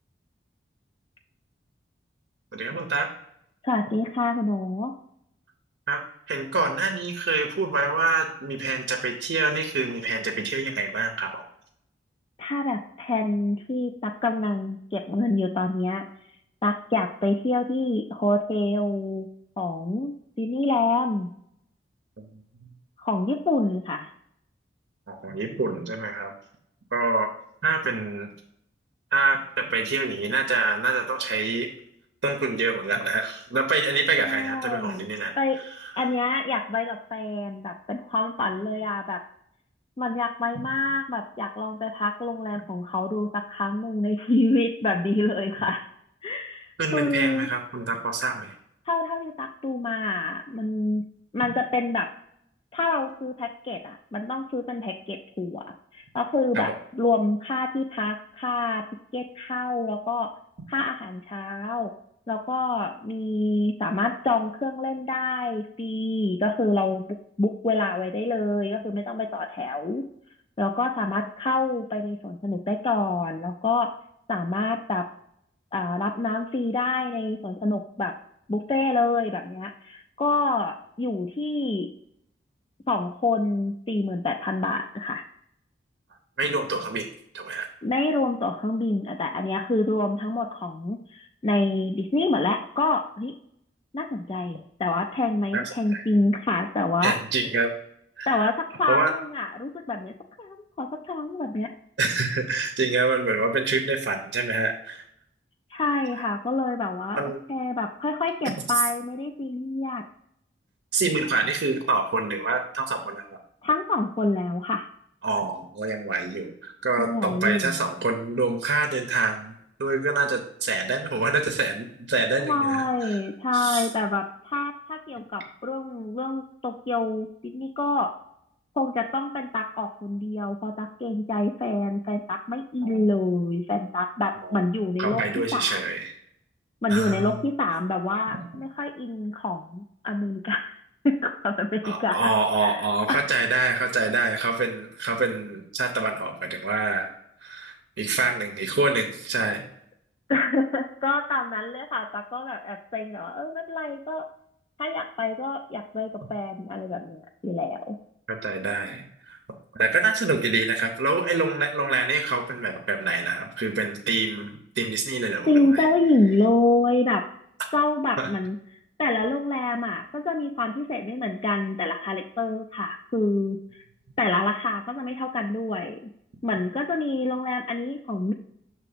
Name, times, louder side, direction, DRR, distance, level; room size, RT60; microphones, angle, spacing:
voice 1, 2.5-3.1 5.9-6.0 6.3-11.4 22.2-22.3 25.1-26.3 26.9-27.3 27.6-28.3 29.1-31.7 32.2-35.3 35.8-35.9 38.4-38.5 46.8-48.5 56.5-56.6 86.4-87.1 87.3-87.7 95.5-95.6 95.9-96.0 97.0-97.7 98.2-98.5 98.9-99.1 102.0-105.0 107.2-107.4 108.4-108.5 110.9-113.3 115.2-119.5 119.8-122.8 123.0-123.1 123.5-123.9 132.8-133.1 134.4-134.6 135.0-136.1 136.9-137.4 141.8-147.1 147.4-149.7 158.3-159.4 159.7-165.8 168.2-168.3, right 3 dB, 75° right, 5 dB, 0.7 m, -26 dB
voice 2, 3.6-4.9 12.4-16.1 16.6-19.3 19.6-21.3 23.0-24.1 34.3-35.1 35.4-35.6 36.0-39.2 40.0-45.9 46.2-47.5 48.9-51.0 51.3-52.1 52.7-58.8 59.1-60.3 60.7-61.9 62.3-70.0 70.6-73.9 74.3-75.0 75.7-78.1 78.5-81.9 82.9-85.2 87.8-93.3 93.9-97.2 98.3-101.7 105.7-110.0 113.6-114.9 117.0-117.9 122.4-128.1 128.8-135.2 135.5-135.8 136.8-140.8 141.0-142.2 142.6-143.3 150.3-154.2 154.8-158.0 165.5-167.2 167.7-168.6 169.0-173.8 174.2-176.1 176.4-178.3, left 2 dB, 30° left, 4 dB, 0.3 m, -26 dB
6.8 x 3.0 x 4.9 m, 0.71 s
head